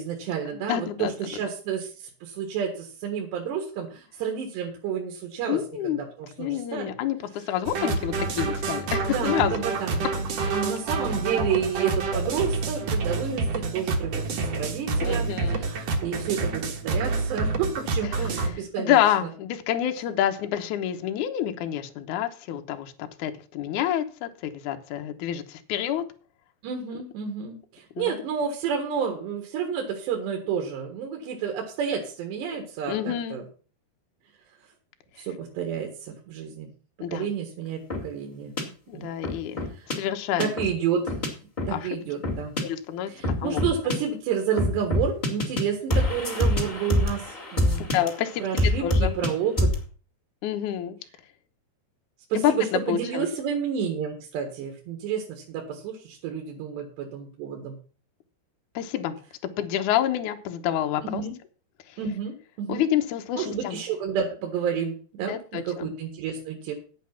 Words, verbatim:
Изначально, да, вот то, что Да-да-да-да. щас с с случается с самим подростком, с родителем такого не случалось никогда, М, потому что он же не-не-не, старый. они просто сразу опаньки вот такие вот стали, Да, сразу. да-да-да. А на самом деле и этот подросток, когда вырастет, тоже превратится в родителя, Мгм. и всё это будет повторяться, ну, в общем, Да, бесконечно. бесконечно, да, с небольшими изменениями, конечно, да, в силу того, что обстоятельства меняются, цивилизация движется вперед. М, Мгм, мгм. Нет, да. но всё равно, м, всё равно это всё одно и то же. Ну, какие-то обстоятельства меняются, а Мгм. так-то всё повторяется в жизни. Да. Поколение сменяет поколение. Да, и Так совершает и идёт, так и ошибки, идёт, да. или становится Ну что, по-новому. спасибо тебе за разговор. Интересный такой разговор был у нас, м, Да, спасибо про тебе ошибки, тоже. про опыт. Мгм. Спасибо, Любопытно что поделилась получилось. своим мнением, кстати. Интересно всегда послушать, что люди думают по этому поводу. Спасибо, что поддержала меня, позадавала Мгм, вопросы. мгм, мгм. Увидимся, Может быть, услышимся. ещё когда-то поговорим, да, Это на точно. какую-то интересную тему.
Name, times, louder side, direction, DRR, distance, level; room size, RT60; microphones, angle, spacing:
voice 1, 0.0-7.0 9.0-19.0 26.6-33.4 35.2-36.7 37.1-38.6 38.9-39.1 39.7-39.9 40.4-41.2 41.7-42.5 43.1-47.9 48.4-49.7 52.3-57.8 61.0-61.3 62.0-62.8 63.4-66.7, right 7 dB, 85° right, 3 dB, 3.8 m, -30 dB
voice 2, 0.5-1.1 5.5-6.0 6.4-9.6 10.4-10.5 15.0-15.6 18.8-22.9 23.2-26.1 28.0-28.2 32.9-33.4 37.0-37.3 38.9-39.6 39.9-40.5 41.7-41.9 42.6-43.1 43.4-43.6 47.8-48.4 48.8-49.1 50.4-51.0 52.3-53.3 58.8-59.2 59.6-61.2 62.7-63.8 65.3-65.9, left 11 dB, 70° left, 6 dB, 1.9 m, -28 dB
sound 1, 7.7-18.5, right 3 dB, 60° right, 1.8 m, -28 dB
sound 2, 37.9-38.0 38.6-38.7 39.2-39.9 40.4-40.7 41.1-41.3 41.6-41.7 42.2-42.6 43.2-43.9 44.6-45.6 45.9-48.1 48.6-49.3 49.6-49.8, left 1 dB, 20° left, 1.4 m, -24 dB
10.0 x 8.4 x 5.8 m, 0.40 s
omnidirectional pair, 4.8 m